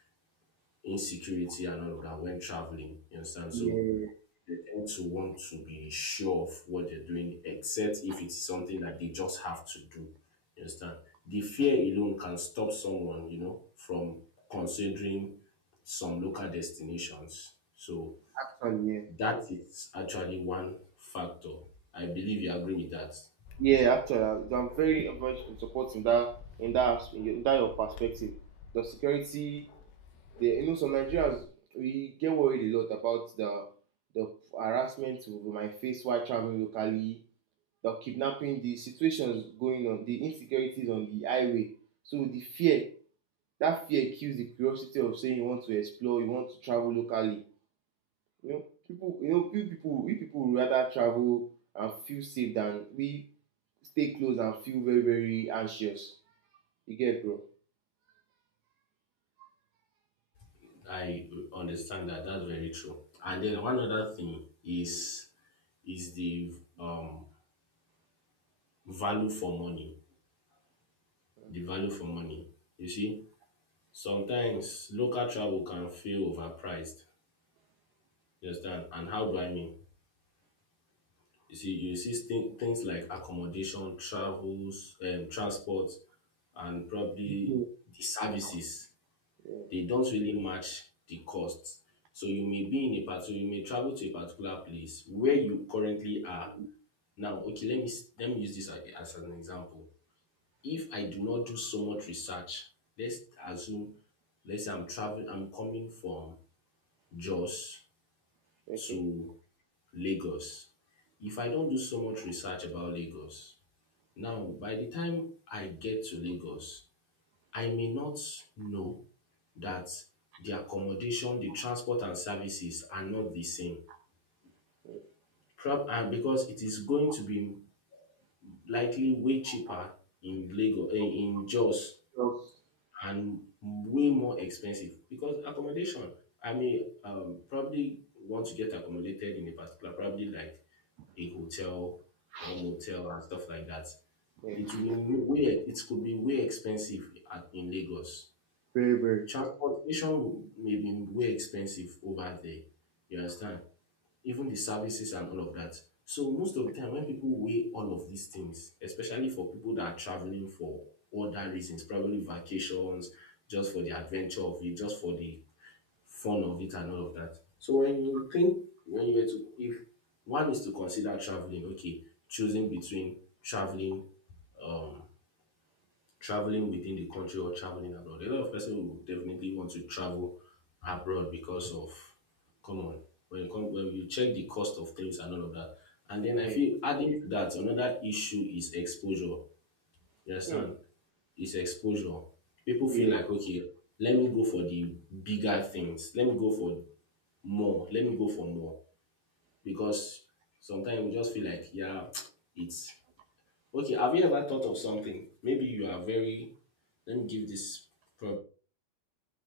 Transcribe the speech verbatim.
insecurity and all of that when traveling. You understand? So Yeah. they tend to want to be sure of what they're doing, except if it's something that they just have to do. You understand? The fear alone can stop someone, you know, from considering some local destinations. So Actually, yeah. that is actually one factor. I believe you agree with that. Yeah, actually, I'm I'm very much in support in that in that in, your, in that your perspective. The security, the you know, some Nigerians we get worried a lot about the the harassment we might face while traveling locally, the kidnapping, the situations going on, the insecurities on the highway. So the fear, that fear kills the curiosity of saying you want to explore, you want to travel locally. You know, people, you know, few people, we people would rather travel and feel safe than we stay close and feel very, very anxious. You get, bro? I understand that. That's very true. And then one other thing is is the um value for money. The value for money. You see, sometimes local travel can feel overpriced. You understand? And how do I mean? You see, you see thi- things like accommodation, travels, um, transport, and probably Mhm. the services. Yeah. They don't really match the costs. So you may be in a part, so you may travel to a particular place where you currently are. Now, okay, let me s- let me use this as, as an example. If I do not do so much research, let's assume, let's say I'm traveling, I'm coming from Jos Okay. to Lagos. If I don't do so much research about Lagos, now by the time I get to Lagos, I may not know that the accommodation, the transport and services are not the same. Prob- and because it is going to be likely way cheaper in Lagos, in, in Jos, Just, and way more expensive because accommodation. I may um, probably want to get accommodated in a particular, probably like a hotel or motel and stuff like that. yeah. It will be way, it could be way expensive at, in Lagos. Very, very. Transportation may be way expensive over there. You understand? Even the services and all of that. So most of the time when people weigh all of these things, especially for people that are traveling for other reasons, probably vacations, just for the adventure of it, just for the fun of it and all of that. So when you think when you were to if one is to consider traveling, okay, choosing between traveling um traveling within the country or traveling abroad. A lot of people will definitely want to travel abroad because of, come on, when you come when you check the cost of things and all of that. And then I Yeah. feel adding to that, another issue is exposure. You Hmm. understand? Is exposure. People feel Yeah. like, okay, let me go for the bigger things. Let me go for more. Let me go for more. Because sometimes we just feel like, yeah, it's okay. Have you ever thought of something? Maybe you are very, let me give this problem.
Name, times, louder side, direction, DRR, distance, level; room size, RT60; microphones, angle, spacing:
voice 1, 0.8-3.8 4.5-10.1 10.6-11.0 11.3-14.2 14.5-15.4 15.9-17.5 17.8-18.1 19.2-21.6 21.9-23.3 60.8-65.2 65.8-67.2 68.9-69.9 71.5-72.4 72.8-73.2 73.9-76.9 78.4-79.7 81.5-86.0 86.5-87.5 87.9-88.9 89.7-91.8 92.2-96.5 97.2-99.8 100.6-102.7 103.0-104.0 104.4-106.3 107.1-107.8 108.8-109.3 109.9-110.7 111.2-113.5 114.2-116.8 117.5-119.0 119.6-120.0 120.4-123.8 125.6-127.7 127.9-128.0 128.4-129.9 130.2-131.9 132.9-136.1 136.4-140.5 141.2-141.9 142.4-143.9 144.5-148.2 149.3-152.6 153.1-153.6 154.2-155.8 156.1-160.8 161.1-165.7 166.1-167.3 167.6-169.8 170.3-172.0 172.3-173.1 173.4-174.0 174.6-175.0 176.2-180.5 180.8-182.1 182.6-183.0 183.3-185.7 186.1-189.4 190.3-190.8 191.4-192.2 192.7-193.6 194.0-196.8 197.4-198.8 199.6-200.2 200.6-202.3 202.6-202.9 203.7-206.5 207.1-207.8 208.2-208.4, left 2 dB, 45° left, 0 dB, 4.0 m, -34 dB
voice 2, 3.5-4.1 18.4-19.1 23.6-28.4 28.7-29.7 30.4-31.5 31.7-33.7 34.2-37.2 37.8-41.7 42.1-42.9 43.6-47.4 48.4-48.6 48.9-51.5 51.8-53.2 54.0-56.1 56.9-57.4 71.4-71.5 87.3-87.7 89.5-89.7 96.5-96.7 108.7-109.0 124.9-125.0 132.2-132.5 142.3-142.6 144.4-144.8 148.8-149.3 186.4-186.6 190.5-190.7 192.9-193.2, right 9 dB, 75° right, 6 dB, 2.3 m, -30 dB
Bark, 23.5-31.4, left 6 dB, 80° left, 4.5 m, -48 dB
16.0 x 6.0 x 4.5 m, 0.37 s
omnidirectional pair, 5.6 m